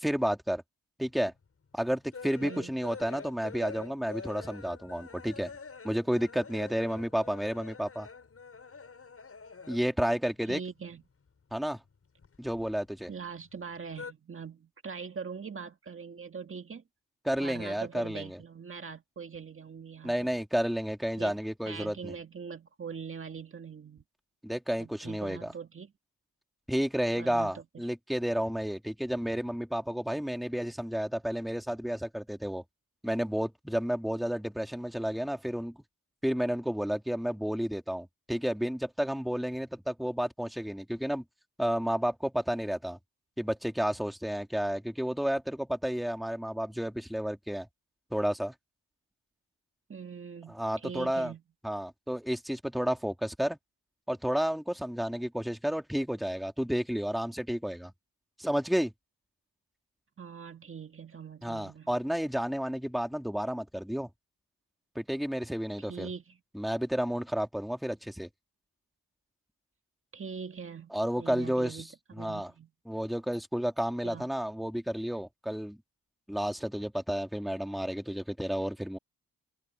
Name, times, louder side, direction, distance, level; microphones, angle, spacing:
voice 1, 0.0-0.6 1.0-1.3 1.7-5.5 5.8-8.1 9.7-10.6 11.5-11.8 12.4-13.1 17.2-18.4 20.0-22.1 24.4-25.5 26.7-32.6 33.0-35.8 36.2-41.2 41.6-43.0 43.4-47.7 48.1-48.5 50.5-51.3 51.6-53.6 54.1-57.9 58.4-58.9 61.4-64.1 65.0-66.1 66.5-68.3 70.9-71.8 72.1-72.5 72.9-75.8 76.3-79.0, equal, ahead, 2.0 m, -31 dB
sound 1, 1.4-10.0 10.3-11.5 11.8-13.2 13.5-14.1, left 5 dB, 40° left, 7.9 m, -46 dB
voice 2, 2.4-2.7 10.4-11.0 13.1-16.8 17.4-20.3 21.2-21.3 21.7-24.0 24.8-25.9 27.2-27.9 49.9-51.4 60.2-61.9 65.8-66.4 70.1-70.9 71.2-72.7 74.0-74.3, right 6 dB, 35° right, 1.8 m, -42 dB
wide cardioid pair, 175°, 37 cm